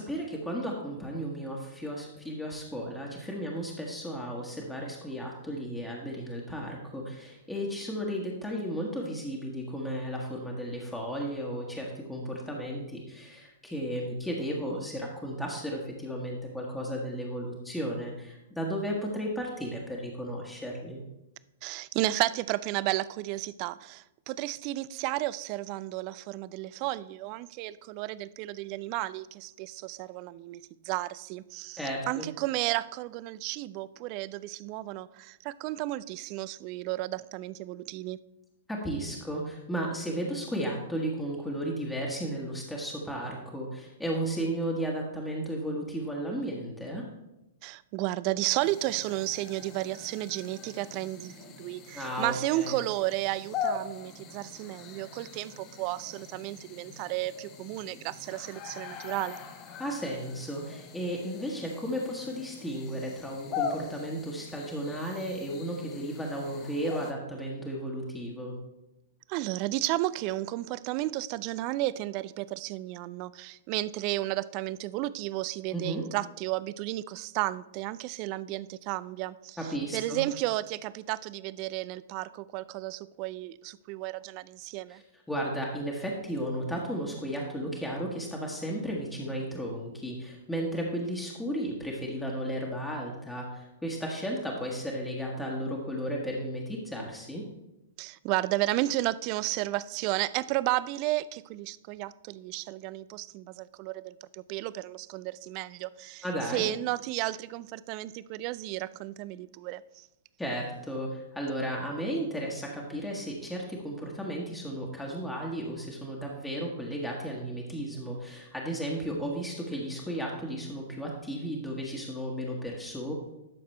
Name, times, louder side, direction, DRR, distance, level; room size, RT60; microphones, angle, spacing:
voice 1, 0.0-21.0 31.8-32.3 38.7-47.0 51.9-52.8 59.8-68.5 75.7-76.0 79.6-80.2 84.9-85.0 85.3-97.4 106.2-106.7 110.4-123.1, equal, 5° left, -2 dB, 1.5 m, -34 dB
voice 2, 21.6-38.2 47.6-59.4 69.3-85.0 98.0-110.1, right 17 dB, 35° right, 18 dB, 0.3 m, -33 dB
sound 1, 48.6-67.1, left 6 dB, 30° left, 1.2 m, -41 dB
12.5 x 6.6 x 3.3 m, 0.93 s
figure-of-eight pair, 105°, 0 cm